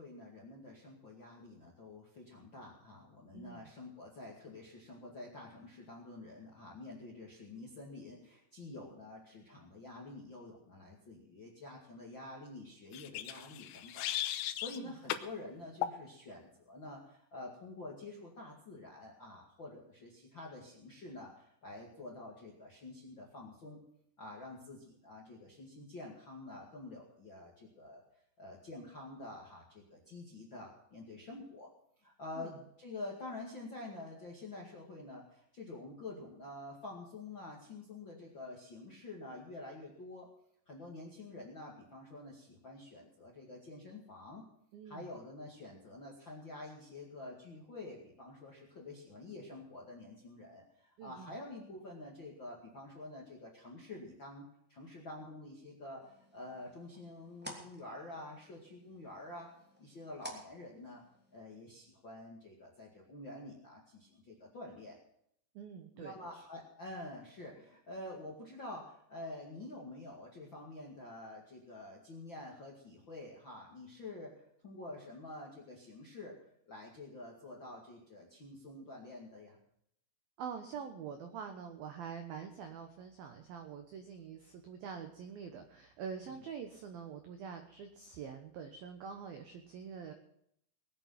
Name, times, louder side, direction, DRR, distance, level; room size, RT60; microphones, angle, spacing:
voice 1, 0.0-23.8 24.2-28.0 28.4-31.7 32.0-40.3 40.6-44.4 44.8-59.5 59.8-61.0 61.3-65.0 65.9-76.4 76.7-79.6 86.3-86.4, left 2 dB, 45° left, -2 dB, 1.5 m, -48 dB
voice 2, 3.3-3.7 14.7-14.9 32.4-32.5 44.7-45.1 51.0-51.3 65.6-66.3 80.4-90.1, right 7 dB, 80° right, 6 dB, 2.1 m, -45 dB
sound 1, 12.9-14.8 15.1-15.3 15.8-16.0, left 12 dB, 85° left, 3.3 m, -37 dB
sound 2, 56.0-61.4, equal, 10° right, 0.5 m, -53 dB
20.0 x 8.9 x 5.8 m, 0.72 s
omnidirectional pair, 5.8 m